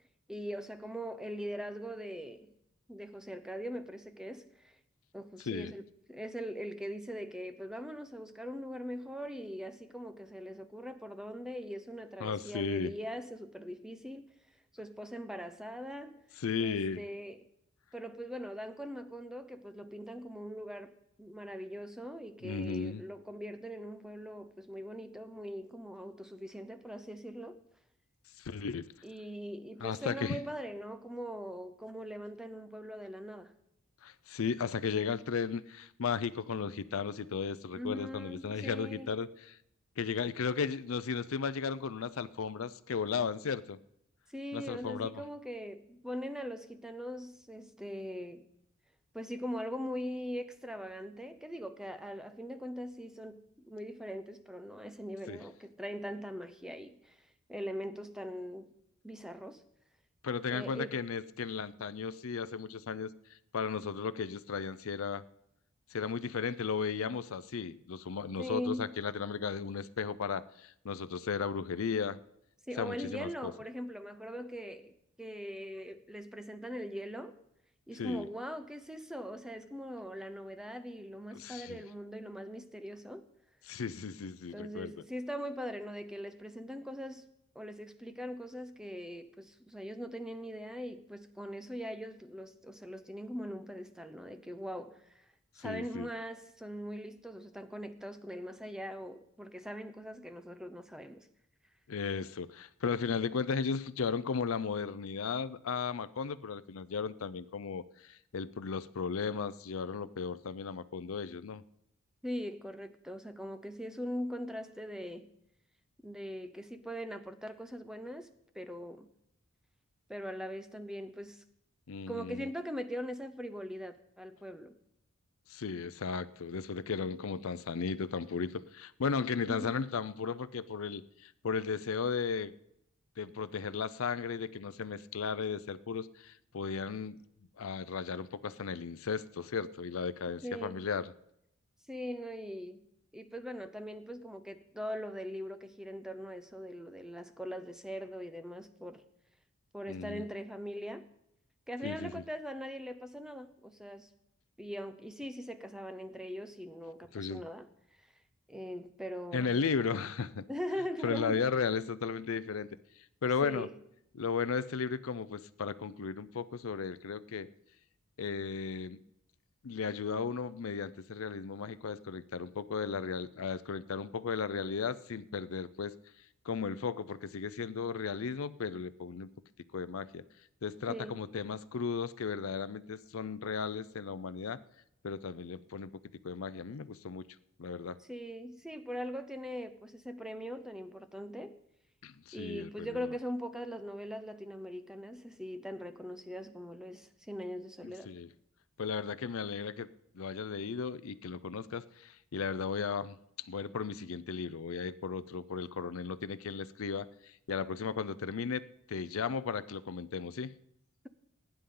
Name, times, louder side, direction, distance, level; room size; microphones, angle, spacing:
voice 1, 0.3-2.5 2.9-4.8 5.1-14.3 14.7-16.2 16.6-17.4 17.9-20.9 21.2-27.6 29.0-33.5 37.7-39.1 44.3-48.4 49.1-57.2 57.5-58.7 59.0-59.6 60.5-60.9 68.4-68.9 72.7-77.3 77.9-83.3 84.5-87.3 87.5-95.3 95.5-101.3 112.2-115.3 116.0-118.3 118.5-119.1 120.1-121.4 122.1-124.7 129.5-129.8 140.4-140.9 141.9-142.8 143.1-149.0 149.7-151.1 151.7-154.1 154.6-157.7 158.5-159.6 160.5-161.4 163.4-163.7 180.9-181.2 188.0-191.6 192.3-198.1, equal, 5° right, 0.7 m, -41 dB
voice 2, 12.2-12.9 16.4-17.0 22.4-23.0 28.4-28.9 29.8-30.4 34.0-39.6 40.0-43.8 44.5-45.2 55.3-55.4 60.2-63.1 63.5-65.2 65.9-72.2 72.8-73.5 78.0-78.3 81.3-81.8 83.7-84.9 95.6-96.1 101.9-111.6 121.9-122.5 125.5-132.5 133.2-137.2 137.6-141.1 149.9-150.2 151.8-152.2 157.1-157.4 159.3-160.4 161.0-162.8 163.2-163.7 164.1-167.5 168.2-169.0 169.6-175.9 176.5-179.3 179.7-180.2 180.6-184.6 185.0-185.9 186.2-187.2 187.6-188.0 192.0-193.1 197.8-198.3 198.8-199.9 200.1-203.2 203.5-208.6 208.9-210.5, left 5 dB, 75° left, 0.5 m, -35 dB
21.0 x 10.0 x 3.9 m
head